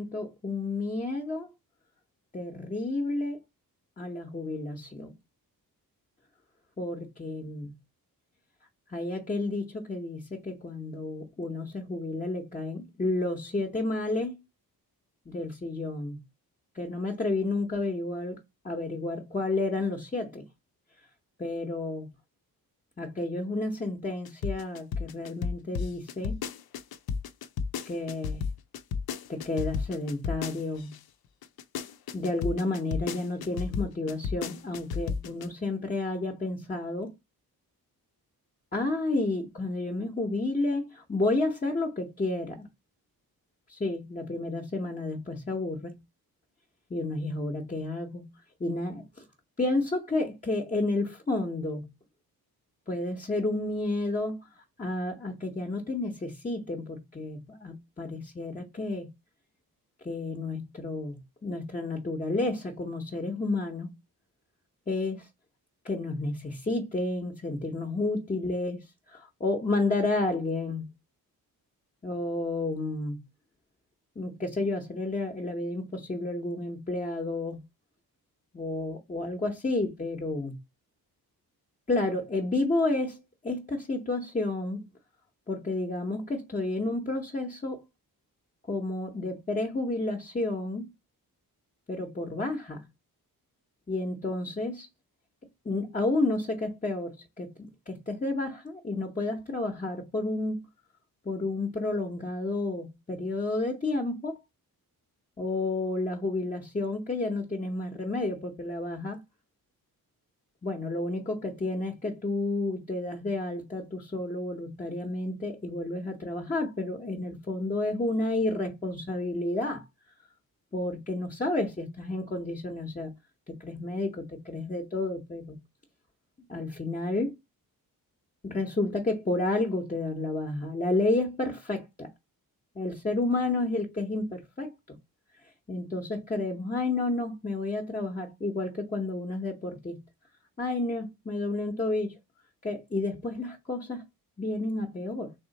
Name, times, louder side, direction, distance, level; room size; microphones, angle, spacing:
voice 1, 0.0-1.5 2.3-3.4 4.0-5.1 6.8-7.8 8.9-14.3 15.3-16.2 16.7-20.5 21.4-22.1 23.0-26.4 27.8-28.5 29.3-31.0 32.1-37.1 38.7-42.7 43.7-46.0 46.9-48.3 48.6-49.2 49.6-51.9 52.9-54.4 54.8-59.1 60.0-63.9 64.9-65.3 65.8-70.9 72.0-73.2 74.2-77.6 78.5-80.6 81.9-84.9 85.5-87.8 88.7-90.9 91.9-92.9 93.9-94.9 95.7-100.6 101.2-104.4 105.4-109.2 110.6-119.8 120.7-123.1 123.5-125.6 126.5-127.3 128.4-132.1 132.8-134.7 135.7-140.0 140.6-142.1 142.6-144.0 144.4-145.3, left 2 dB, 20° left, 0.8 m, -31 dB
sound 1, 24.2-31.0 31.4-35.5, left 6 dB, 70° left, 0.5 m, -32 dB
3.6 x 3.0 x 4.0 m
cardioid pair, 100°, 38 cm